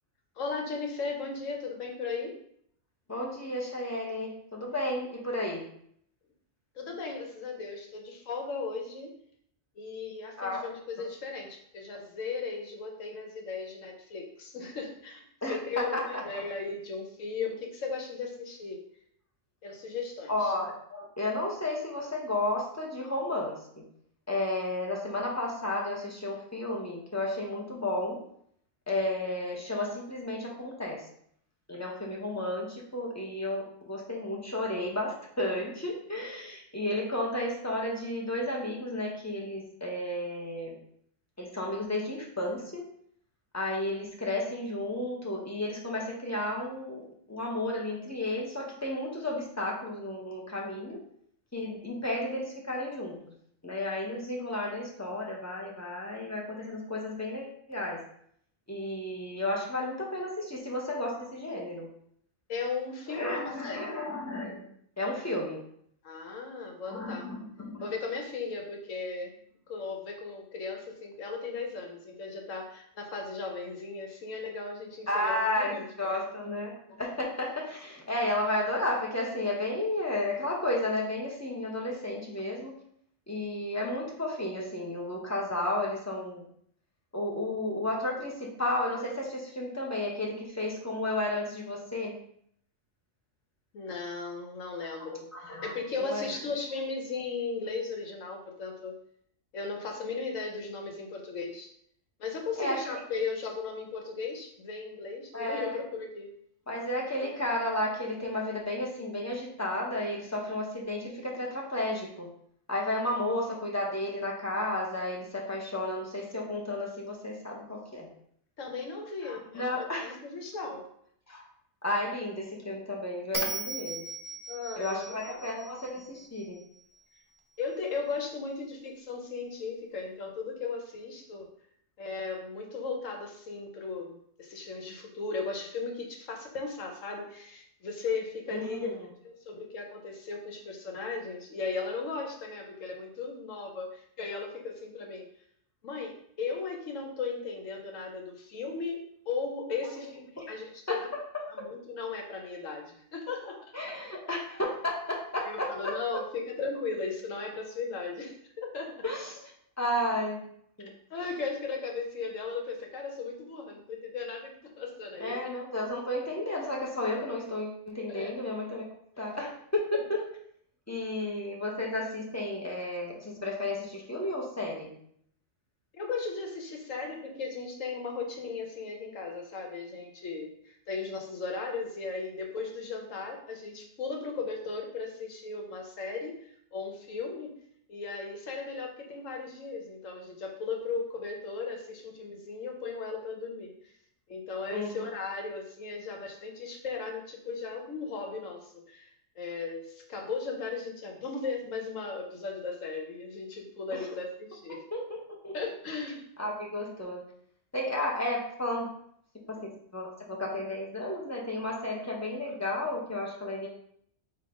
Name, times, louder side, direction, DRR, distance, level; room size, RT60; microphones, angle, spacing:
voice 1, 0.4-2.4 6.8-9.1 9.8-15.2 15.5-18.8 19.6-20.5 62.5-63.9 66.0-67.3 67.8-69.3 69.7-76.2 93.7-98.9 99.5-101.7 102.2-106.3 118.6-120.9 124.5-125.4 127.6-131.5 132.0-138.9 139.2-145.3 145.8-151.0 151.5-153.9 155.5-159.0 161.1-165.3 168.1-168.3 169.9-170.0 175.9-186.4 186.7-187.6 187.9-193.8 194.3-204.8 205.5-206.2 209.4-209.7, left 4 dB, 80° left, 2 dB, 1.3 m, -36 dB
voice 2, 3.1-5.7 10.4-10.7 11.0-11.1 15.4-16.2 20.3-23.9 24.3-28.2 28.9-31.0 31.7-40.8 41.4-42.8 43.5-51.0 51.5-53.2 53.6-58.0 58.7-61.9 63.1-64.6 65.0-65.6 66.8-67.9 75.1-82.7 83.3-86.4 87.1-92.2 95.3-96.3 102.6-103.0 105.3-105.8 106.7-112.3 112.7-118.1 119.2-120.1 121.3-121.4 121.8-124.0 124.8-126.6 138.5-139.1 150.0-150.1 150.4-150.5 150.9-151.4 153.7-156.2 159.0-159.5 159.8-160.5 160.8-160.9 165.2-168.8 169.2-170.2 170.9-174.9 194.7-194.9 203.9-204.1 204.9-205.6 206.4-207.2 207.7-208.9 209.5-213.7, left 1 dB, 15° left, -1 dB, 0.7 m, -33 dB
Bell, 123.3-126.6, right 2 dB, 20° right, 0.5 m, -38 dB
4.0 x 2.7 x 4.9 m, 0.67 s
omnidirectional pair, 1.3 m